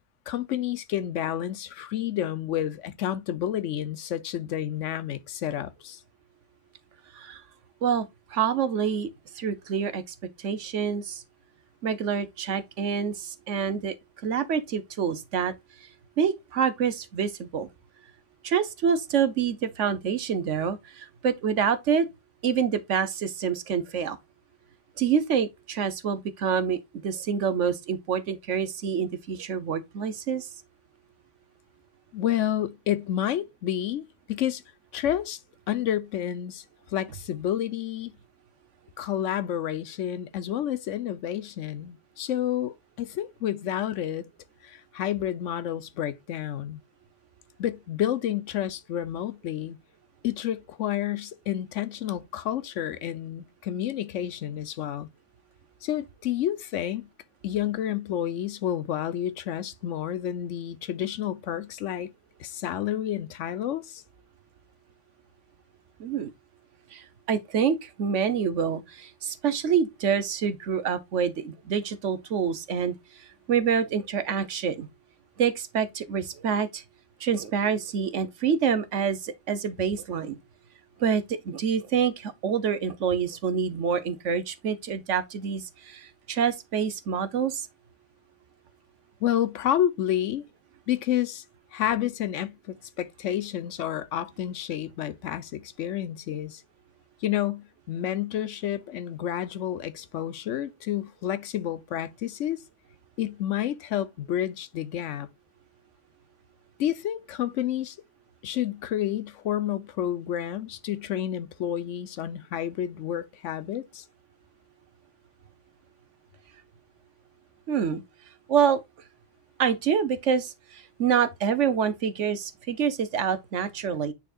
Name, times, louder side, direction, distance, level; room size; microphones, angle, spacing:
voice 1, 0.3-6.0 32.1-34.6 34.9-35.4 35.7-38.1 39.0-44.3 44.6-46.8 47.6-49.8 50.2-55.1 55.8-57.1 57.4-62.1 62.4-64.0 89.2-90.4 90.9-91.4 91.7-96.6 97.2-102.6 103.2-105.3 106.8-108.0 108.4-114.0, left 11 dB, 85° left, 1.1 m, -30 dB
voice 2, 7.8-9.1 9.3-10.0 10.4-11.2 11.8-13.9 14.2-15.5 16.2-17.7 18.4-22.1 22.4-24.2 25.0-30.5 66.0-66.3 66.9-74.9 75.4-76.8 77.2-80.4 81.0-87.7 117.7-118.0 118.5-118.8 119.6-124.1, right 7 dB, 80° right, 1.3 m, -27 dB
9.4 x 4.2 x 2.4 m
omnidirectional pair, 1.2 m